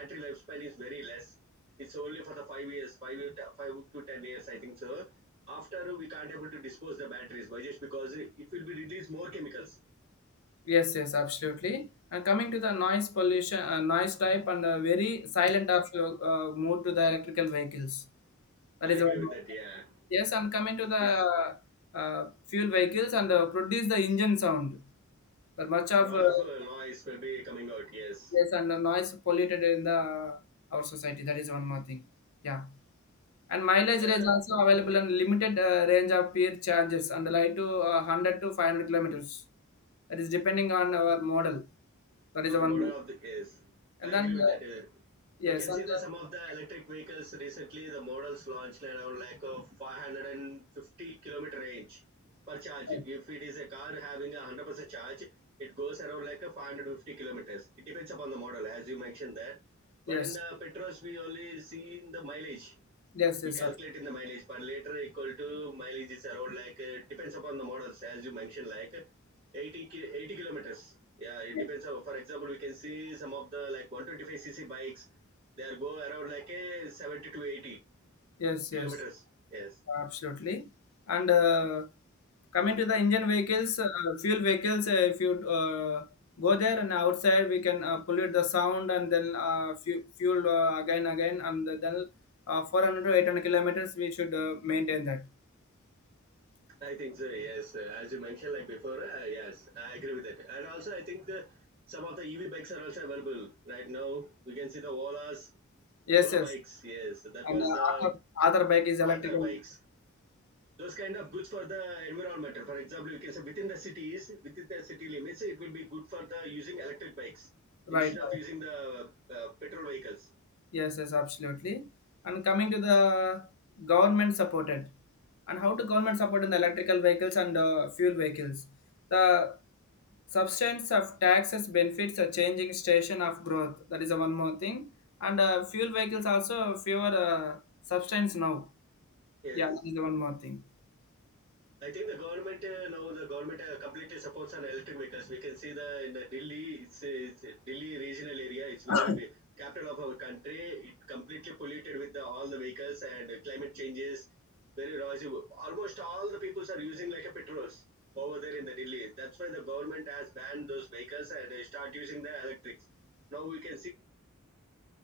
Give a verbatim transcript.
battery lifespan is very less. It's only for the five years, five, five to ten years, I think so. After we can't able to dispose the batteries, why? Just because it, it will be release more chemicals. Yes, yes, absolutely. And coming to the noise pollution, uh, noise type, and uh, very silent of uh, move to the electrical vehicles. That I is one. agree with that. Yeah. Yes, and coming to Yes. the uh, fuel vehicles and uh, produce the engine sound. But much of uh, Also, noise will be coming out. Yes. yes, and the noise polluted in the our society. That is one more thing. Yeah, and mileage range Yes. also available and limited uh, range of peer charges and like to uh, one hundred to five hundred kilometers. That is depending on our model. That is the Our one more. model of the case. I And then agree with uh, that. Uh, we yes, can see and the uh, some of the electric vehicles recently the models launched around like a five hundred fifty kilometer range per charge. If it is a car having a one hundred percent charge, it goes around like a five hundred fifty kilometers. It depends upon the model, as you mentioned that. But in yes, the petrols, we only see in the mileage. yes, We yes, yes, calculate in the mileage per liter equal to mileage is around like uh, depends upon the models, as you mentioned, like eighty ki- eighty kilometers. Yeah, it depends. On, for example, we can see some of the like one twenty-five c c bikes, they are go around like a seventy to eighty yes, yes. kilometers. Yes. Absolutely. And uh, coming to the engine vehicles, uh, fuel vehicles, uh, if you uh, go there and outside, we can uh, pollute the sound and then uh, fu- fuel uh, again, again, and then uh, four hundred to eight hundred kilometers, we should uh, maintain that. I think so, yes. Uh, as you mentioned, like before, uh, yes, I agree with that. And also, I think uh, some of the E V bikes are also available right now. We can see the Olas, Yes, Ola yes. bikes, yes. That And was uh, the other, other bike is Ather electrical. bikes. Those kind of goods for the environment. For example, you can say within the cities, within the city limits, it will be good for the using electric bikes Right, instead of right. using the uh, petrol vehicles. Yes, yes, absolutely. And coming to the government supported and how to government support in the electrical vehicles and uh, fuel vehicles. The substance of taxes benefits a changing station of growth. That is a one more thing. And uh, fuel vehicles also fewer uh, substance now. Yeah, that Yes. is the one more thing. I think the government uh, now the government uh, completely supports on electric vehicles. We can see the in the Delhi, it's, it's Delhi regional area. It's which is the capital of our country. It completely polluted with the, all the vehicles and uh, climate changes. Very noisy. Almost all the people are using like a petrols over there in the Delhi. That's why the government has banned those vehicles and they start using the electrics. Now we can see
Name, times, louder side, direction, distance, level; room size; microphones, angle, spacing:
voice 1, 0.0-1.3 1.8-5.1 5.5-9.8 18.8-20.0 21.0-21.1 26.0-28.4 34.0-34.4 42.5-43.7 44.0-44.8 45.4-52.0 52.5-55.3 55.6-59.6 60.1-62.7 63.5-69.0 69.5-70.9 71.2-75.0 75.5-77.8 78.7-79.2 79.5-79.8 96.7-101.6 101.9-105.5 106.1-108.1 109.0-109.7 110.8-117.5 117.9-120.3 139.4-139.7 141.8-149.3 149.6-154.2 154.8-157.8 158.1-162.7 163.3-163.9, right 1 dB, 25° right, 1.5 m, -41 dB
voice 2, 10.7-18.0 18.8-19.4 20.1-21.5 21.9-24.8 25.6-26.4 28.3-30.4 30.7-32.0 32.4-32.7 33.5-39.4 40.1-41.7 42.3-42.9 44.0-44.6 45.4-46.1 52.9-53.0 60.1-60.4 63.1-63.7 71.5-71.6 78.4-78.9 79.9-80.7 81.1-81.9 82.5-86.1 86.4-92.1 92.5-95.3 106.1-106.5 107.4-108.1 108.4-109.6 117.9-118.4 120.7-121.9 122.2-123.5 123.8-124.9 125.5-128.6 129.1-129.6 130.3-134.9 135.2-137.6 137.9-138.7 139.6-140.6 148.9-149.2, left 5 dB, 85° left, 0.6 m, -28 dB
4.5 x 2.4 x 2.4 m
head